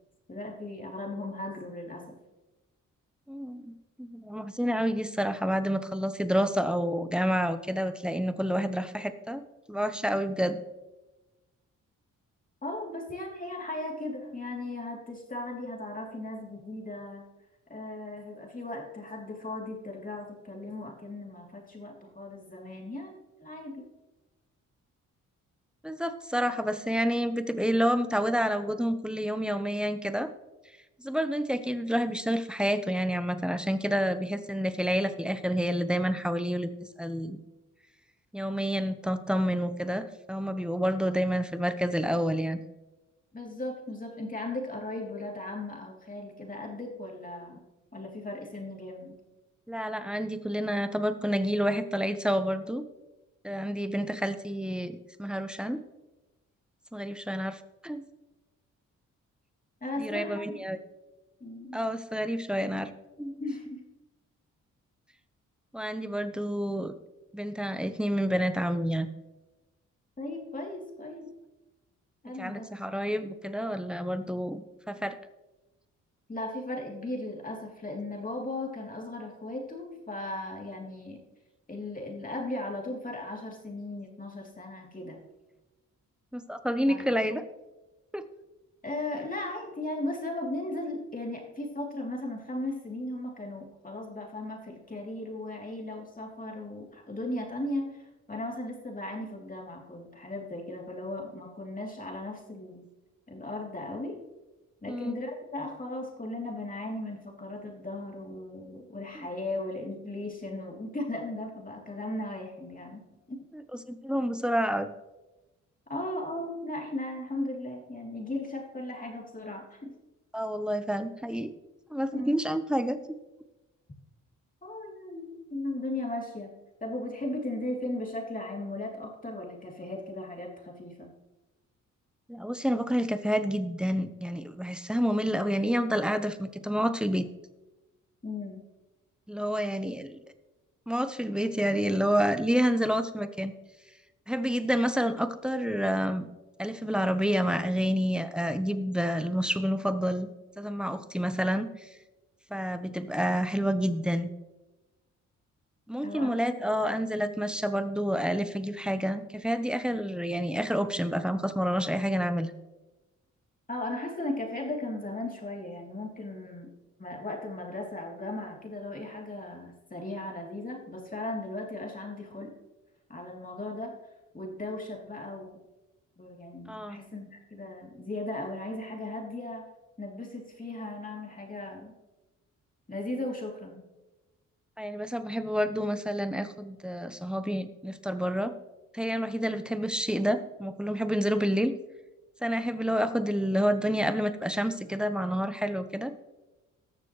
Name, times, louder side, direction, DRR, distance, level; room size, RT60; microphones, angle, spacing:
voice 1, 0.3-2.0 12.6-17.2 17.7-23.9 43.3-47.6 47.9-49.2 59.8-60.6 61.4-61.9 63.4-63.8 70.2-71.3 72.2-72.6 76.3-81.2 81.7-85.2 86.9-87.1 88.8-102.9 103.3-104.2 104.8-113.0 113.3-113.4 115.9-119.9 122.1-122.3 124.6-126.5 126.8-131.1 138.2-138.6 156.0-157.0 163.7-166.7 167.0-172.5 173.1-173.9 174.3-175.6 176.2-179.6 180.0-181.9 182.9-183.8, left 2 dB, 25° left, 0 dB, 3.1 m, -37 dB
voice 2, 3.3-3.7 4.0-9.4 9.7-10.6 25.8-30.3 31.0-36.7 37.0-37.4 38.3-42.6 49.7-52.8 53.4-55.8 56.9-58.0 60.0-60.8 61.7-62.9 63.2-63.3 65.7-66.9 67.3-69.1 72.4-74.6 74.9-75.2 86.3-87.4 88.1-88.2 104.9-105.2 109.1-109.3 113.9-114.9 120.3-121.5 121.9-123.0 132.3-137.3 139.3-140.2 140.9-143.5 144.3-146.3 146.6-150.3 150.6-151.7 152.5-154.3 155.9-162.5 176.7-177.0 184.8-188.5 188.9-191.7 192.4-196.1, equal, 5° right, 10 dB, 0.9 m, -29 dB
19.5 x 6.8 x 3.2 m, 1.1 s
cardioid pair, 65°, 32 cm